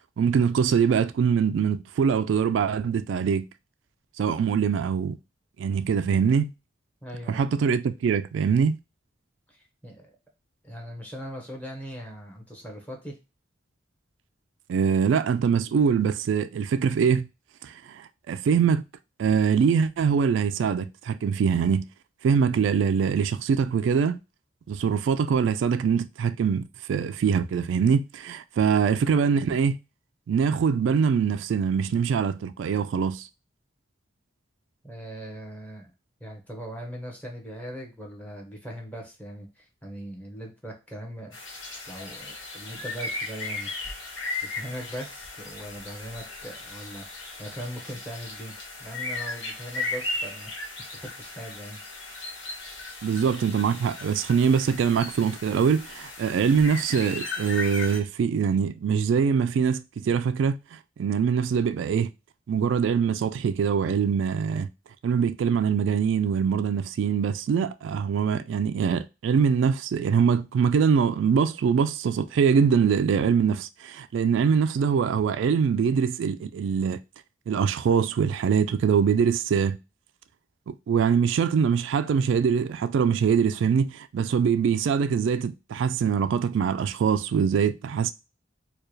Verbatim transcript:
ممكن القصة دي بقى تكون من من الطفولة أو تجارب عدت عليك، سواء مؤلمة أو يعني كده، فاهمني؟ أو ايوه. حتى طريقة تفكيرك، فاهمني؟ يعني مش انا مسؤول يعني عن تصرفاتي؟ آه لا، أنت مسؤول، بس الفكرة في إيه؟ فهمك آه ليها هو اللي هيساعدك تتحكم فيها يعني. فهمك ل- ل- ل- لشخصيتك وكده وتصرفاتك هو اللي هيساعدك ان انت تتحكم في فيها وكده، فاهمني؟ فالفكرة بقى ان احنا ايه، ناخد بالنا من نفسنا، مش نمشي على التلقائية وخلاص. آه يعني طب هو علم النفس يعني بيعالج ولا بيفهم بس يعني؟ يعني اللي انت الكلام، لو اللي انت درسه ده يعني بيفهمك بس ولا بيفهمك، ولا ولا كمان ممكن تعمل بيه؟ يعني لو بيفهمك بس فما استفدتش حاجة يعني. بالظبط، انت معاك حق، بس خليني بس اتكلم معاك في نقطة كده الاول. آه، علم النفس آه، في يعني مش زي ما في ناس كتيرة فاكرة ان علم النفس ده بيبقى ايه، مجرد علم سطحي كده، وعلم آه، علم بيتكلم عن المجانين والمرضى النفسيين بس. لا، هو ما- يعني آه، علم النفس يعني هما هما كده انه بص وبصة سطحية جدا ل- لعلم النفس. لان علم النفس ده هو هو علم بيدرس ال ال ال الاشخاص والحالات وكده، وبيدرس ويعني مش شرط انه مش حتى مش هيدرس، حتى لو مش هيدرس فاهمني، بس هو بي- بيساعدك ازاي تحسن علاقاتك مع الاشخاص، وازاي تحسن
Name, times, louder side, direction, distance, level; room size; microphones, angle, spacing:
voice 1, 0.2-3.4 4.2-5.2 5.6-6.5 7.3-8.8 14.7-17.3 17.6-18.8 19.2-21.8 22.2-24.2 24.7-29.8 30.3-33.3 53.0-62.1 62.5-64.7 65.0-77.0 77.5-79.8 80.7-88.1, right 6 dB, 80° right, 0.3 m, -23 dB
voice 2, 7.0-7.5 9.5-10.1 10.6-13.2 34.8-35.9 36.2-43.7 44.4-51.8, equal, 10° left, 1.0 m, -40 dB
sound 1, 41.3-58.0, left 3 dB, 70° left, 1.4 m, -36 dB
4.5 x 2.3 x 3.2 m
head